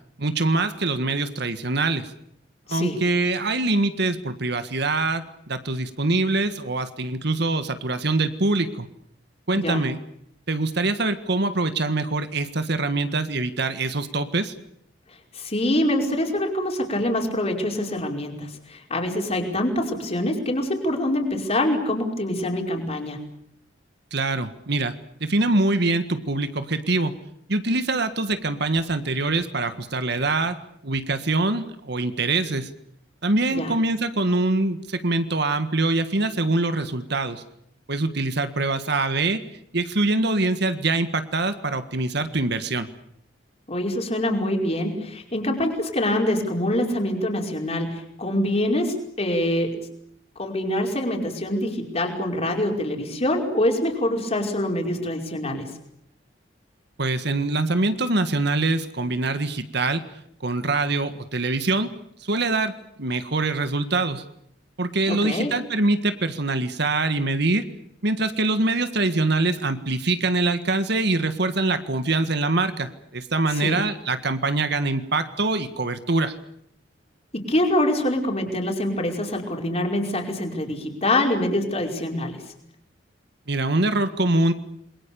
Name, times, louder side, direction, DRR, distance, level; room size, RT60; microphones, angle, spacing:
voice 1, 0.2-2.1 2.7-8.9 9.5-10.0 10.5-14.5 24.1-24.9 25.2-27.1 27.5-30.6 30.8-32.7 33.2-37.4 37.9-39.5 39.7-42.9 57.0-60.0 60.4-61.9 62.2-62.7 63.0-64.2 64.8-67.7 68.0-76.3 83.5-84.5, right 2 dB, 65° right, 10 dB, 1.7 m, -24 dB
voice 2, 9.5-9.8 15.3-23.2 33.5-33.7 43.7-49.9 50.4-55.7 65.1-65.5 73.6-73.8 77.3-82.4, left 1 dB, 35° left, 2 dB, 5.2 m, -25 dB
28.5 x 22.0 x 7.0 m, 0.71 s
head